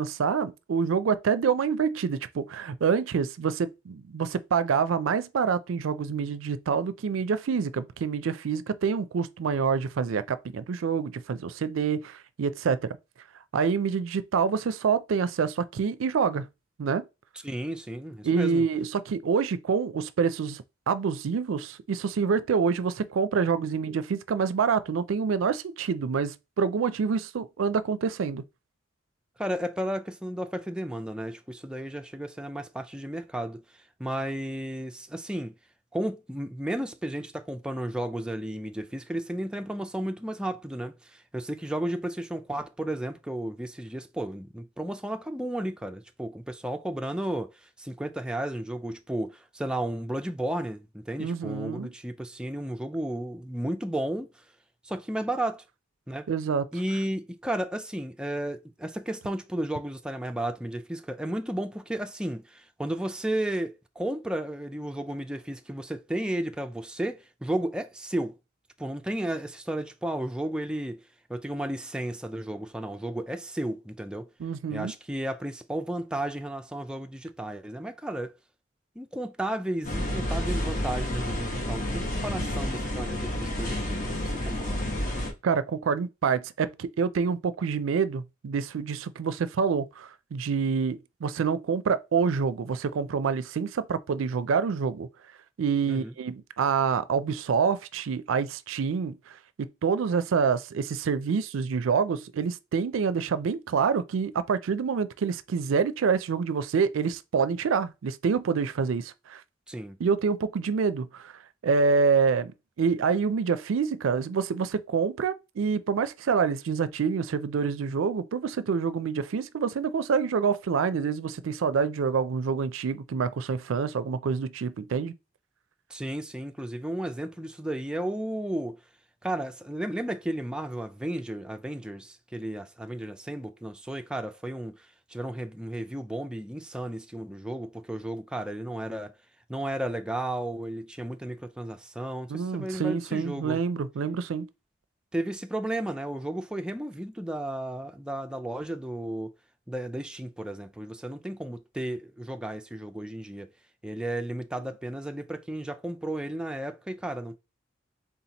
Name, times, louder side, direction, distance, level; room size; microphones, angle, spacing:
voice 1, 0.0-13.0 13.5-16.5 16.8-17.1 18.2-28.4 51.2-51.9 56.3-56.7 74.4-74.9 85.4-95.1 95.6-99.2 99.6-109.4 110.0-111.3 111.6-112.5 112.8-125.1 142.3-144.5, right 6 dB, 80° right, 0.4 m, -27 dB
voice 2, 17.4-18.6 29.4-35.5 35.9-54.3 54.8-55.6 56.1-56.3 56.7-68.4 68.8-71.0 71.3-74.3 74.7-78.3 79.0-84.9 95.9-96.1 109.7-110.0 125.9-128.8 129.2-139.1 139.5-143.6 145.1-149.3 149.7-153.5 153.8-157.4, right 1 dB, 5° right, 0.3 m, -33 dB
sound 1, 79.8-85.3, left 1 dB, 40° left, 1.1 m, -30 dB
4.1 x 3.7 x 2.9 m
head